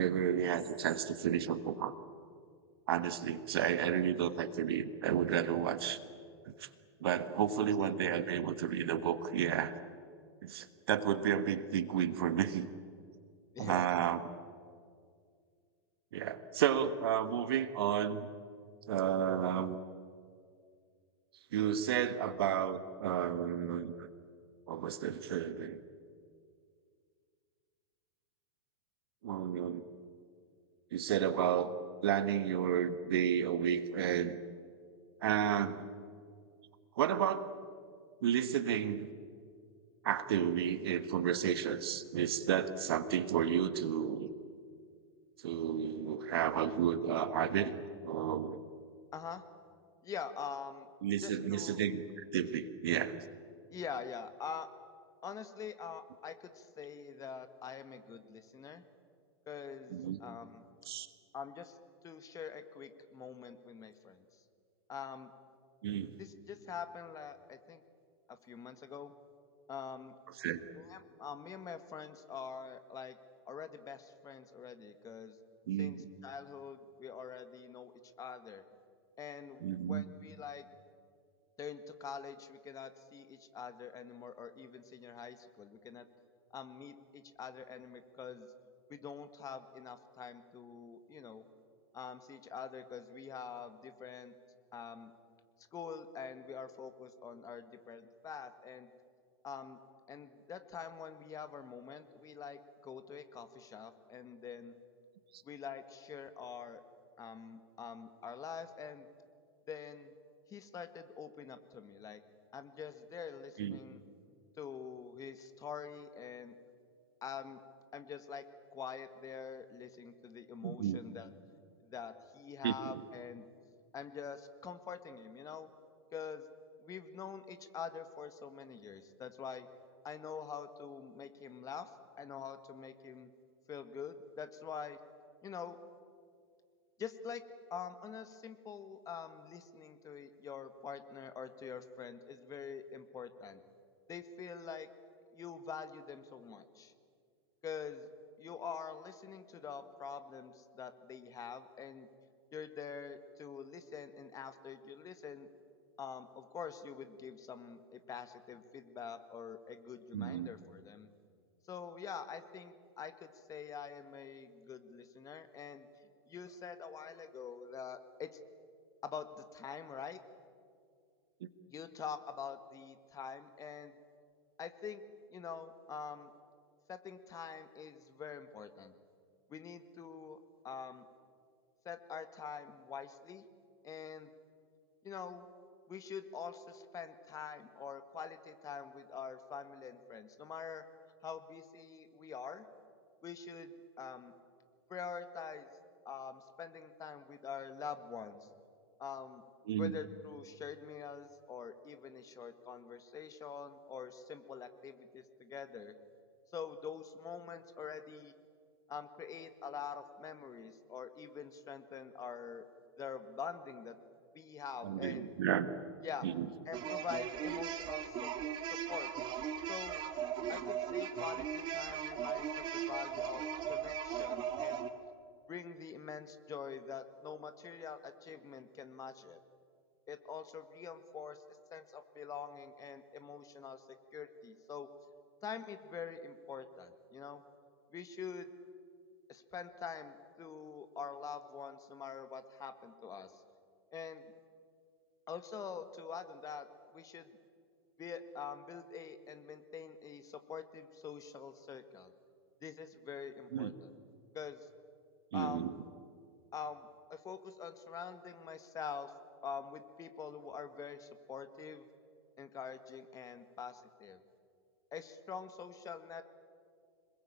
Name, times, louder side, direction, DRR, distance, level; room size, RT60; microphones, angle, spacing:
voice 1, 0.0-1.9 2.9-6.0 6.4-6.7 7.0-9.7 10.4-12.7 13.6-14.2 16.1-18.3 18.9-19.8 21.5-24.1 24.7-25.8 29.2-29.8 30.9-34.4 35.2-35.8 37.0-37.5 38.2-39.1 40.0-44.3 45.4-48.6 51.0-53.1 59.9-60.2 60.9-61.1 65.8-66.1 70.4-70.6 75.7-76.0 79.6-80.0 113.6-113.8 120.6-121.0 122.6-122.9 160.1-160.5 199.7-199.9 214.8-215.7 216.2-216.5 253.5-253.7 255.3-255.7, right 9 dB, 65° right, 13 dB, 1.4 m, -32 dB
voice 2, 7.5-8.0 13.5-13.9 49.1-49.4 50.0-50.9 51.2-51.8 53.7-54.7 55.2-58.8 59.5-60.6 61.3-61.8 62.0-64.4 64.9-65.3 66.2-67.8 68.3-69.1 69.7-70.1 70.7-73.2 73.4-75.4 75.8-78.6 79.2-80.6 81.6-86.0 86.5-88.5 88.9-91.4 91.9-94.3 94.7-95.1 95.6-98.9 99.4-99.8 100.1-104.8 105.4-106.8 107.2-109.1 109.7-110.1 110.5-112.2 112.5-114.0 114.6-116.5 117.2-117.6 117.9-118.4 118.7-121.3 121.8-123.5 123.9-125.7 126.1-126.5 126.8-129.7 130.0-131.9 132.2-133.3 133.7-135.0 135.4-135.8 137.0-137.4 137.7-143.6 144.1-144.9 145.3-146.9 147.6-148.1 148.4-152.1 152.5-155.5 156.0-161.1 161.7-165.9 166.3-168.4 169.0-170.2 171.7-173.9 174.6-175.0 175.3-176.3 176.9-178.9 179.5-180.4 180.6-181.0 181.8-183.4 183.8-184.3 185.0-185.4 185.9-190.8 191.2-192.6 193.2-193.7 194.0-194.3 194.9-195.7 196.0-198.5 199.0-199.4 199.8-205.9 206.5-208.3 208.9-212.6 213.0-214.0 214.3-215.3 216.0-216.3 216.6-218.3 218.6-219.1 219.7-220.0 220.5-224.9 225.5-229.4 230.1-233.8 234.1-234.9 235.4-237.4 237.9-238.5 239.3-243.4 243.9-244.3 245.3-246.7 246.9-247.3 248.0-252.1 252.6-253.9 254.3-254.7 255.3-255.7 256.5-259.1 259.4-261.9 262.4-264.2 264.9-266.2, left 7 dB, 25° left, 10 dB, 1.8 m, -46 dB
sound 1, 216.7-224.9, right 9 dB, 35° right, 1.8 m, -38 dB
26.0 x 21.5 x 8.8 m, 2.2 s
figure-of-eight pair, 100°, 14 cm